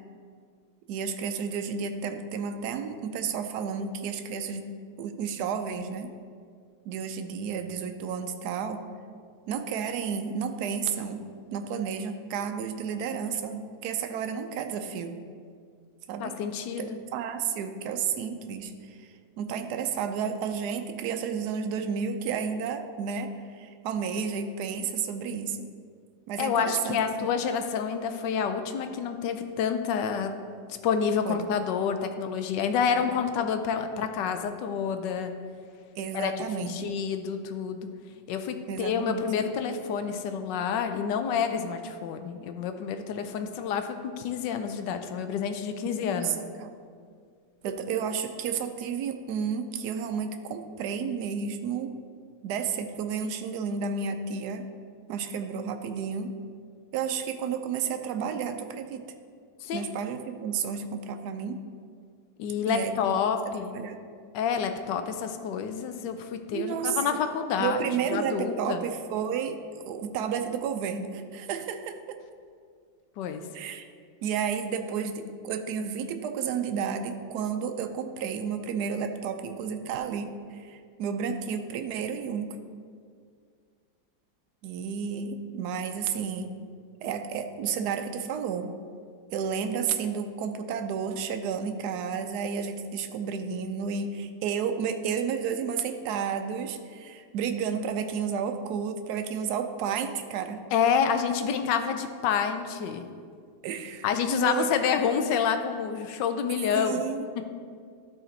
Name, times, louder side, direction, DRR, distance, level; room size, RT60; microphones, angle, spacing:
voice 1, 0.9-4.7 5.0-6.1 6.9-8.9 9.5-15.2 16.1-16.3 16.8-19.1 19.4-25.7 26.3-27.0 31.2-31.5 33.0-33.1 36.0-37.0 38.7-39.2 45.8-46.7 47.6-51.9 52.4-54.6 55.1-56.3 56.9-59.0 59.7-61.6 62.7-62.9 63.7-64.0 66.5-67.2 67.6-72.2 73.5-73.9 74.2-82.6 84.6-86.5 87.0-88.7 89.3-100.7 103.6-104.7 106.7-107.3, right 6 dB, 70° right, 7 dB, 1.1 m, -32 dB
voice 2, 16.2-17.0 26.4-30.3 30.7-35.3 36.1-37.9 38.3-46.4 59.6-59.9 62.4-63.8 64.3-68.8 73.2-73.4 100.7-103.1 104.0-107.0 107.4-107.5, left 7 dB, 75° left, 7 dB, 1.2 m, -28 dB
12.5 x 4.3 x 3.9 m, 2.1 s
omnidirectional pair, 2.0 m